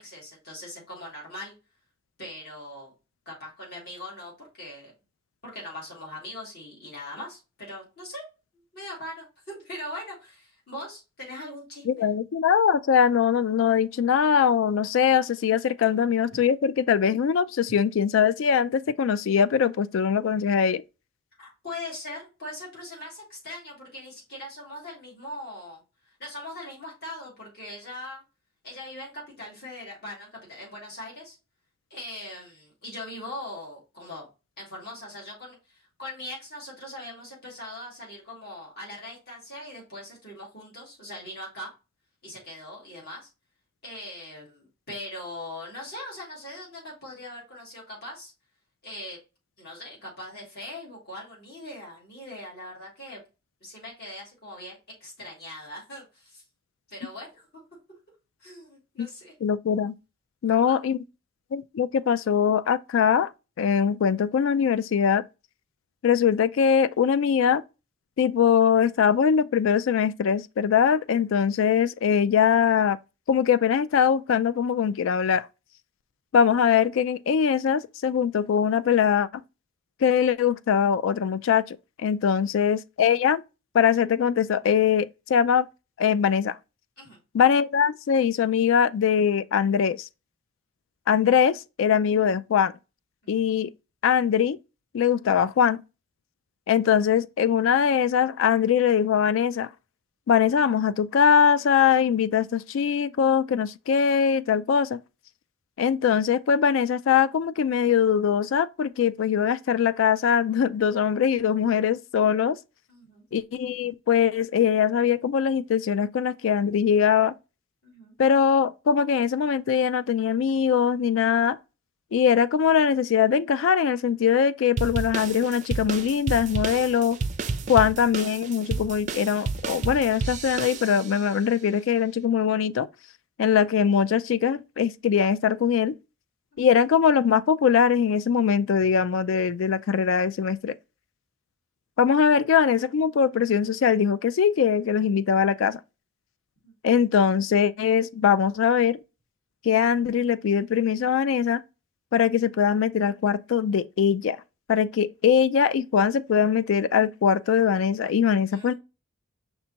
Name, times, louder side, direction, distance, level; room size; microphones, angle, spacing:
voice 1, 0.0-1.5 2.2-2.9 3.3-4.9 5.4-8.3 8.7-12.1 15.8-16.0 21.4-25.8 26.2-28.2 28.6-31.4 31.9-34.3 34.6-41.7 42.2-43.3 43.8-48.3 48.8-49.2 49.6-53.2 53.6-56.4 56.9-57.6 58.4-59.3 60.4-60.8 82.2-82.3 87.0-87.2 112.9-113.2 117.8-118.1 127.6-127.9 146.6-146.7 158.5-158.7, left 1 dB, 50° left, 2.4 m, -41 dB
voice 2, 11.9-20.8 59.0-59.1 59.4-59.9 60.4-61.0 61.5-63.3 63.6-65.2 66.0-67.6 68.2-73.0 73.3-75.4 76.3-79.3 80.0-83.4 83.7-85.7 86.0-86.6 87.3-90.1 91.1-92.7 93.3-93.7 94.0-94.6 94.9-95.8 96.7-99.7 100.3-105.0 105.8-112.6 113.3-117.3 118.2-121.6 122.1-127.2 127.7-132.9 133.4-135.9 136.6-140.7 142.0-145.8 146.8-149.0 149.6-151.6 152.1-154.4 154.7-158.7, left 7 dB, 70° left, 0.3 m, -22 dB
Dayvmen with Hihat, 124.8-131.3, right 4 dB, 35° right, 0.4 m, -31 dB
5.4 x 3.4 x 2.9 m
head